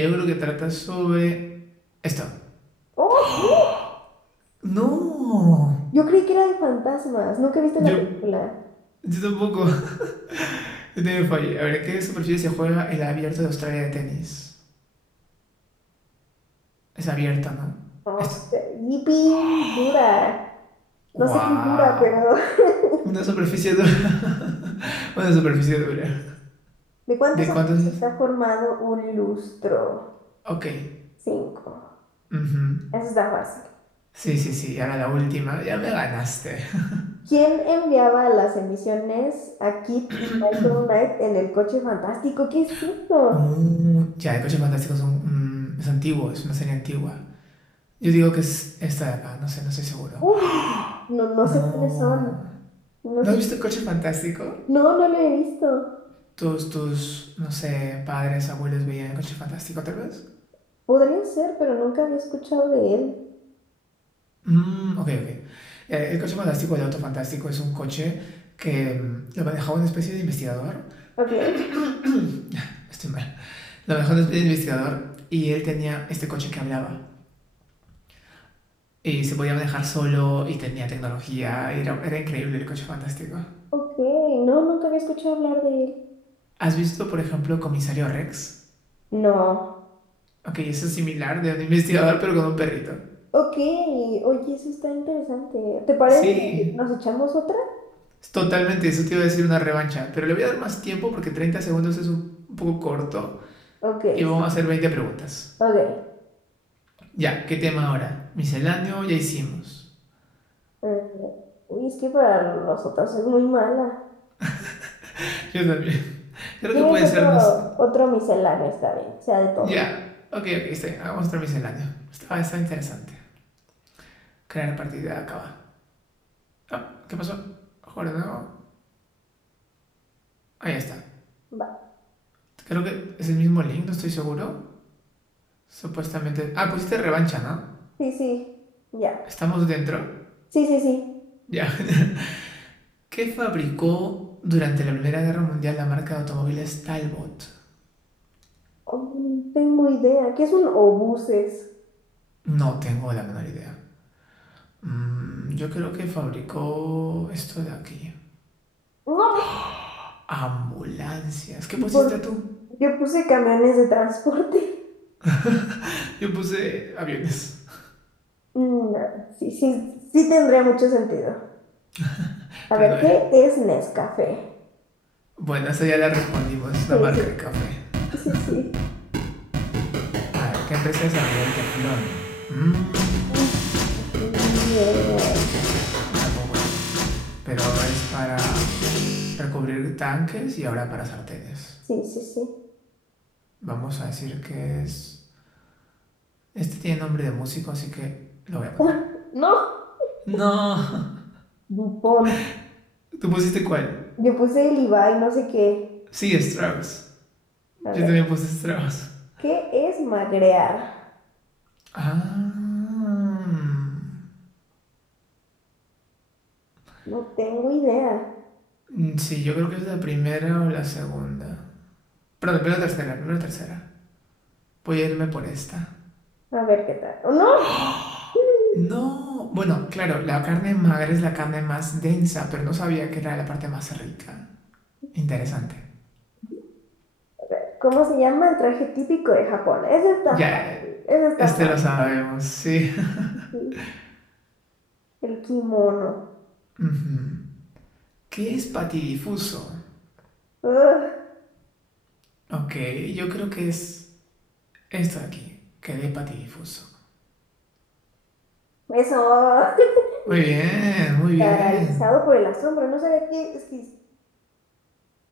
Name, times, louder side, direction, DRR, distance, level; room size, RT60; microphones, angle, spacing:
voice 1, 0.0-1.4 2.0-2.3 3.1-3.9 4.6-5.8 7.8-8.0 9.0-14.5 17.0-17.7 18.2-18.4 19.3-20.3 21.1-22.1 23.0-26.2 27.3-28.0 30.4-30.9 32.3-32.8 34.1-37.0 40.1-40.8 42.7-42.9 43.3-47.2 48.0-51.0 51.4-52.5 53.2-54.6 56.4-60.2 64.4-70.8 71.3-72.7 73.0-75.0 75.3-77.0 78.3-78.4 79.0-83.5 86.6-88.5 90.4-93.0 96.2-96.7 98.3-102.2 102.5-103.5 104.1-105.4 107.1-109.8 114.4-117.5 119.6-120.0 120.3-121.9 122.2-123.0 124.0-124.1 124.5-125.5 126.7-126.8 127.1-127.4 127.9-128.4 130.6-131.0 132.7-134.5 135.7-137.6 139.4-140.0 141.5-142.7 143.1-144.1 144.4-147.5 152.4-153.7 154.8-158.1 159.3-162.4 165.2-167.9 171.9-173.1 175.4-177.8 178.1-178.6 180.3-183.5 186.1-186.8 187.4-188.6 189.4-191.7 193.6-195.1 196.5-198.1 198.5-198.8 200.3-201.2 202.2-202.5 203.2-203.9 206.1-207.0 207.9-209.1 209.4-209.5 211.9-214.2 218.9-221.6 222.4-223.8 224.8-225.9 227.6-228.4 228.7-234.4 235.1-235.7 240.3-240.8 241.4-244.1 246.8-247.4 248.3-249.8 252.5-254.0 254.9-255.5 255.8-256.8 260.3-262.1, equal, ahead, -1 dB, 0.9 m, -24 dB
voice 2, 3.0-3.7 5.9-7.9 8.2-8.5 18.1-20.4 21.2-23.0 27.1-27.6 28.0-30.0 31.3-31.9 32.9-33.5 37.3-39.3 39.6-43.4 50.2-50.8 51.1-52.3 53.0-53.3 54.7-55.9 60.9-63.1 71.2-71.6 83.7-86.0 89.1-89.7 93.3-96.5 96.7-97.7 103.8-104.2 105.6-106.0 110.8-111.3 111.7-114.0 116.7-119.7 131.5-131.7 138.0-138.4 138.9-139.2 140.5-141.0 148.9-151.5 159.1-159.4 161.8-162.1 162.8-164.7 168.5-169.9 170.1-171.4 172.7-174.4 176.9-177.2 178.1-178.6 183.3-183.5 184.2-185.5 191.9-192.5 198.8-199.0 199.3-199.7 201.7-202.4 204.2-205.8 207.8-208.1 209.4-211.0 217.1-218.3 226.5-227.7 228.3-228.8 236.5-236.6 237.5-240.6 241.1-241.7 243.5-243.7 245.2-246.2 250.6-251.1 258.9-260.4 261.4-263.9, left 3 dB, 25° left, 3 dB, 0.4 m, -19 dB
sound 1, 176.1-186.7, right 3 dB, 45° right, 0.5 m, -28 dB
sound 2, 182.9-189.3, left 2 dB, 75° left, 1.3 m, -25 dB
12.0 x 4.0 x 3.0 m, 0.81 s
head